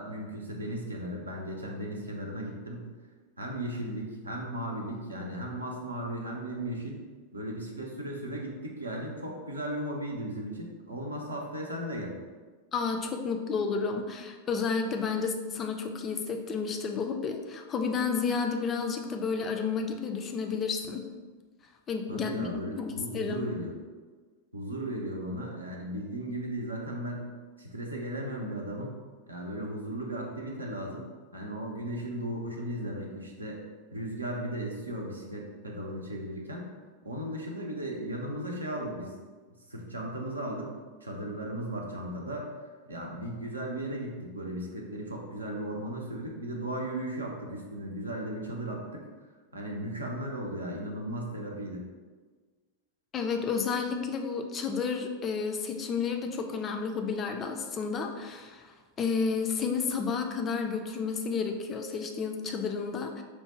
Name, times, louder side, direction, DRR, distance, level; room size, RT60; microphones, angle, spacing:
voice 1, 0.0-2.9 3.4-7.0 7.3-12.1 22.1-23.7 24.5-27.3 27.6-28.9 29.2-31.0 31.3-33.6 33.9-36.7 37.0-39.1 39.7-40.7 41.0-42.5 42.9-49.1 49.5-51.8, right 1 dB, 80° right, 0 dB, 0.6 m, -36 dB
voice 2, 12.7-21.1 21.9-22.5 22.8-23.5 53.1-63.2, left 5 dB, 25° left, 4 dB, 0.4 m, -31 dB
4.7 x 2.1 x 3.1 m, 1.4 s
figure-of-eight pair, 90°, 0 cm